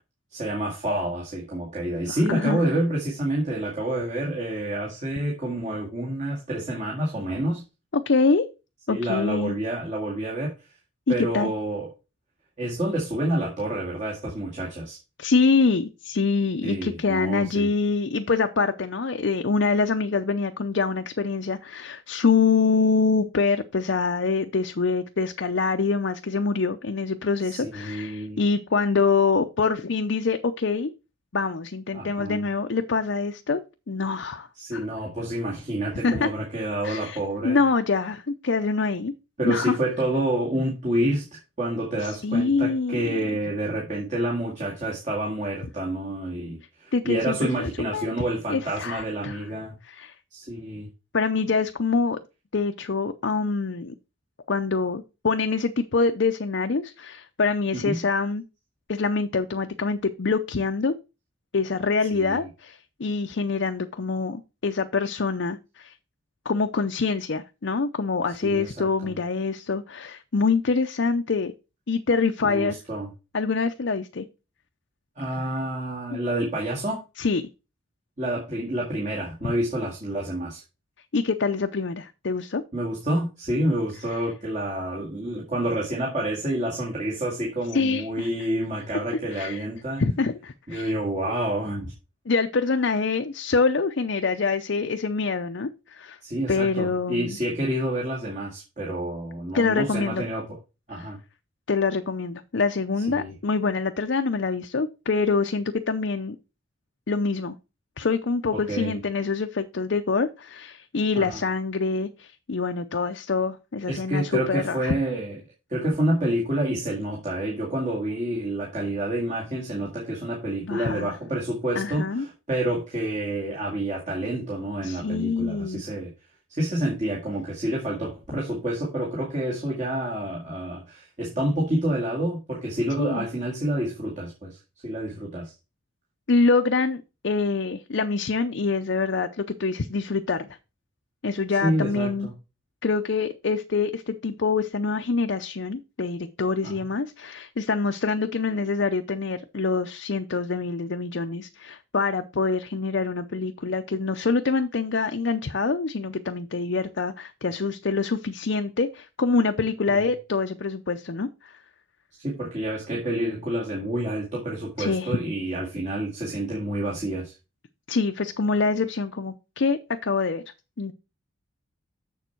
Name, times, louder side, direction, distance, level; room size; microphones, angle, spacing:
voice 1, 0.3-7.6 8.9-10.5 11.1-11.9 12.6-15.0 16.6-17.7 27.4-28.4 31.9-32.4 34.6-37.6 39.4-41.3 41.6-49.8 50.3-50.9 57.7-58.1 62.1-62.5 68.4-69.1 72.4-73.1 75.2-77.0 78.2-80.6 82.7-90.0 90.7-91.9 96.2-100.5 100.9-101.2 103.0-103.3 108.5-109.0 111.1-111.4 113.9-115.4 115.7-126.1 126.5-135.5 141.6-142.3 146.6-146.9 162.2-167.3, right 1 dB, 35° right, 2.1 m, -28 dB
voice 2, 2.3-2.6 7.9-8.5 8.9-9.5 11.1-11.5 15.2-30.9 31.3-33.6 33.9-34.8 36.0-36.3 36.8-37.2 37.4-39.1 39.4-39.8 42.1-43.2 46.9-48.1 48.5-49.4 49.9-50.1 51.1-52.2 52.5-53.9 54.5-58.4 58.9-60.9 61.5-65.9 66.5-71.5 71.9-72.8 73.3-74.3 76.1-76.2 77.2-77.4 79.4-79.5 81.1-82.6 87.7-88.3 89.3-89.6 90.0-90.9 92.3-96.2 96.5-97.4 99.5-100.2 101.0-101.1 101.7-106.4 107.1-107.5 108.0-114.9 120.6-121.1 121.8-122.3 124.8-125.8 133.0-133.3 136.3-140.5 141.2-142.3 142.8-161.5 164.8-165.2 167.9-170.4 170.8-170.9, left 4 dB, 60° left, 0.6 m, -25 dB
7.1 x 6.9 x 4.5 m
head